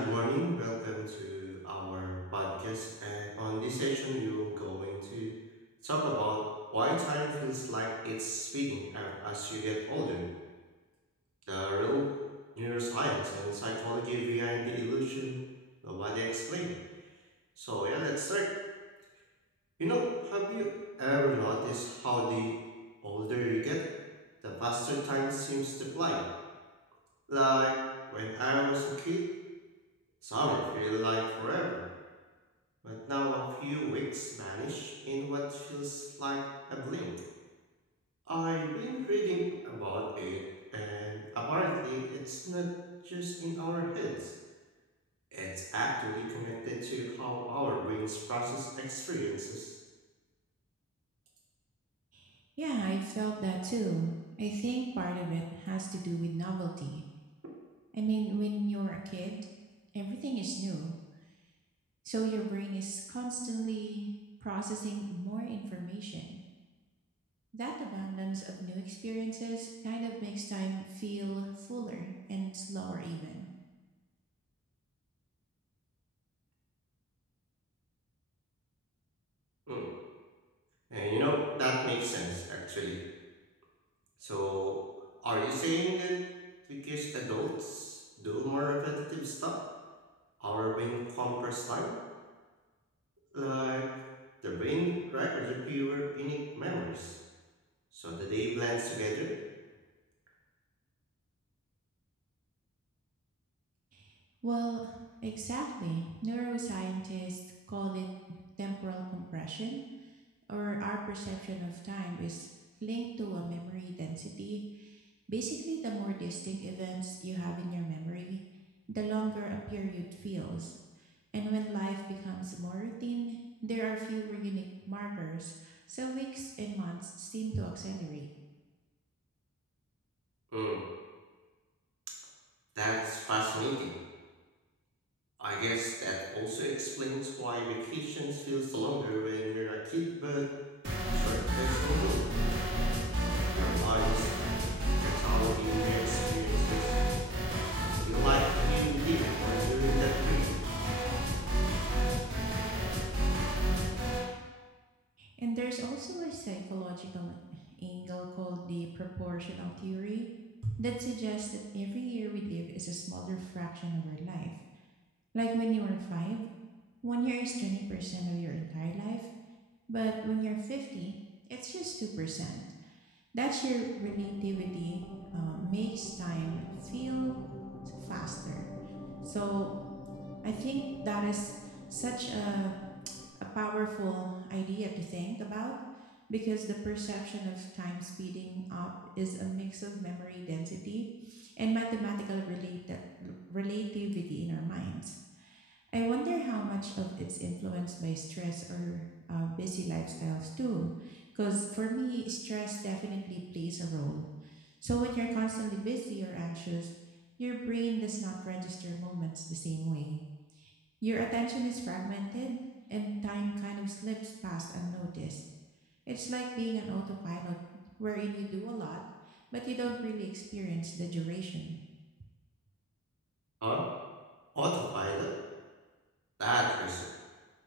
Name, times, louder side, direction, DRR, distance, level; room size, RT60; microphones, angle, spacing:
voice 1, 0.0-5.3 5.8-6.4 6.7-10.2 11.5-12.1 12.6-15.4 15.8-16.7 17.6-18.5 19.8-20.7 21.0-22.5 23.0-23.8 24.4-26.2 27.3-27.8 28.1-29.2 30.2-31.8 32.8-36.4 36.7-37.1 38.3-40.4 40.7-42.7 43.0-44.3 45.3-49.7 79.7-79.8 80.9-83.0 84.2-84.8 85.2-86.2 86.7-89.6 90.4-91.9 93.3-93.9 94.4-97.2 97.9-99.3 130.5-130.8 132.8-133.9 135.4-140.5 141.1-142.2 143.5-144.4 145.0-146.9 147.8-150.6 160.6-160.8 223.6-223.8 224.5-225.3 226.4-227.0, right 1 dB, 90° right, -2 dB, 1.6 m, -33 dB
voice 2, 52.6-57.0 57.9-59.4 59.9-60.9 62.0-64.1 64.4-66.4 67.5-73.5 103.9-104.0 104.4-104.9 105.2-107.4 107.7-108.1 108.6-109.8 110.5-112.5 112.8-114.9 115.3-118.4 118.9-120.7 121.3-123.4 123.6-128.3 155.2-157.3 157.8-160.3 160.8-161.5 161.7-164.5 165.3-166.5 167.0-169.2 169.9-171.2 171.5-172.6 173.3-175.0 175.3-177.4 178.0-178.6 179.2-179.7 180.4-181.5 181.9-182.7 183.4-185.7 186.3-188.9 189.2-204.3 204.6-206.9 207.4-210.2 211.0-212.6 212.9-215.4 216.1-217.6 218.0-219.0 219.3-221.8, right 3 dB, 40° right, 0 dB, 0.5 m, -36 dB
sound 1, 140.8-154.3, equal, 55° right, 1.9 m, -31 dB
sound 2, 174.0-183.3, left 1 dB, 15° left, 0.7 m, -45 dB
5.3 x 5.2 x 5.3 m, 1.3 s
head